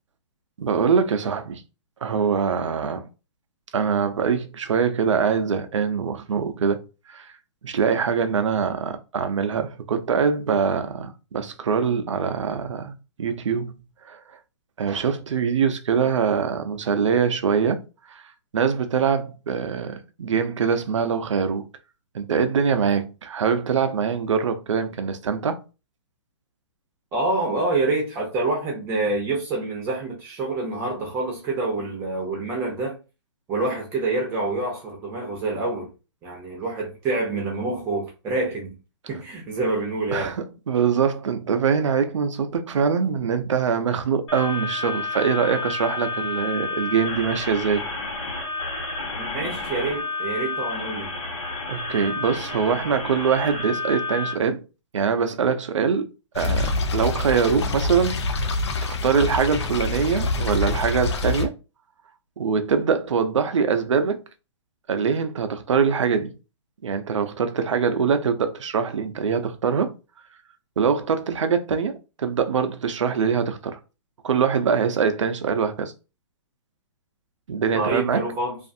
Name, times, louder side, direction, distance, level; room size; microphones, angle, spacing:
voice 1, 0.6-1.6 2.0-3.1 3.7-6.8 7.1-7.3 7.6-13.7 14.1-14.2 14.8-17.8 18.1-18.2 18.5-21.6 22.1-25.6 40.1-47.8 51.7-54.6 54.9-56.1 56.3-58.3 58.8-61.5 62.4-64.2 64.9-66.3 66.8-69.9 70.8-73.8 74.2-75.9 77.5-78.2, right 6 dB, 85° right, 0.6 m, -23 dB
voice 2, 27.1-33.0 33.5-35.9 36.2-38.8 39.1-40.3 49.2-51.1 77.7-78.6, right 2 dB, 15° right, 0.7 m, -27 dB
sound 1, 44.3-54.3, left 3 dB, 90° left, 1.2 m, -30 dB
sound 2, 56.3-61.5, left 3 dB, 65° left, 0.5 m, -26 dB
2.5 x 2.4 x 2.6 m
hypercardioid pair, 160°, 15 cm